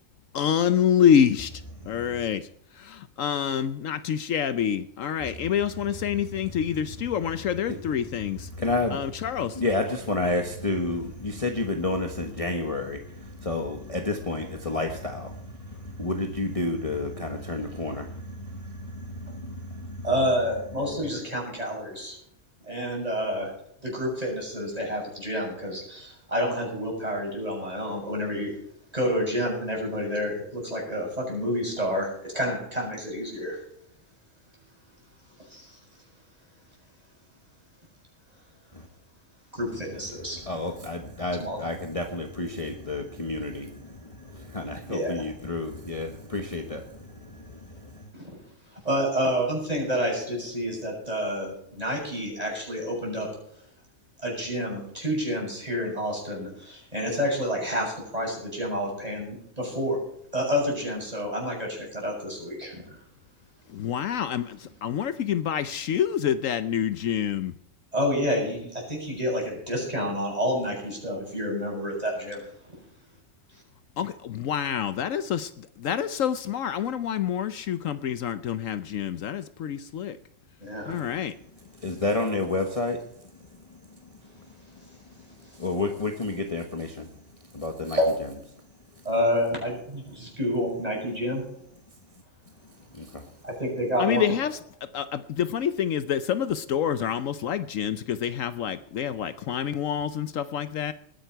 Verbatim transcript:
Unleashed. All right. Um, not too shabby. All right. Anybody else want to say anything to either Stu or want to share their three things? Can I? Um, Charles. Yeah, I just want to ask Stu. You said you've been doing this since January, so at this point, it's a lifestyle. What did you do to kind of turn the corner? Uh, mostly just count calories and uh, the group fitnesses they have at the gym, because I don't have the willpower to do it on my own. But whenever you go to a gym and everybody there looks like a fucking movie star, it kind of kind of makes it easier. Group fitnesses. Oh, I I, I can definitely appreciate the community kind of helping yeah. you through. Yeah, appreciate that. Uh, uh, one thing that I did see is that uh, Nike actually opened up a gym, two gyms here in Austin, and it's actually like half the price of the gym I was paying before uh, other gyms, so I might go check that out this week. Wow, I'm, I wonder if you can buy shoes at that new gym. Oh yeah, you, I think you get like a discount on all Nike stuff if you're a member at that gym. Okay, wow, that is a, that is so smart. I wonder why more shoe companies aren't don't have gyms. That is pretty slick. Yeah. All right. Is that on their website? Well, where, where can we get the information about the Nike gyms? Uh, I just Google Nike gym. Okay. I think they got. I mean, one. they have. Uh, uh, the funny thing is that some of the stores are almost like gyms because they have like they have like climbing walls and stuff like that.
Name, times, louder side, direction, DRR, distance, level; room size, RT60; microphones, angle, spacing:
voice 1, 0.3-1.5 1.9-2.5 2.8-8.5 8.9-9.6 63.7-67.5 74.0-80.2 80.9-81.3 94.0-94.6 94.9-100.9, left 9 dB, 70° left, 13 dB, 1.0 m, -27 dB
voice 2, 1.8-2.2 5.2-5.3 6.4-6.5 7.7-7.8 8.1-20.1 20.9-21.0 38.7-38.9 40.1-48.1 80.9-84.9 85.5-87.2 87.5-88.0 92.9-93.3, left 2 dB, 25° left, 3 dB, 1.4 m, -31 dB
voice 3, 20.0-22.2 22.6-23.5 23.8-28.5 28.9-33.6 35.5-35.8 39.5-40.4 41.4-41.6 44.9-45.2 48.1-48.3 48.7-53.3 54.2-60.0 60.3-63.0 67.9-72.4 80.6-81.0 87.9-88.1 89.1-91.4 93.4-94.3, equal, 25° right, -1 dB, 7.0 m, -29 dB
20.0 x 10.5 x 4.6 m, 0.71 s
omnidirectional pair, 1.4 m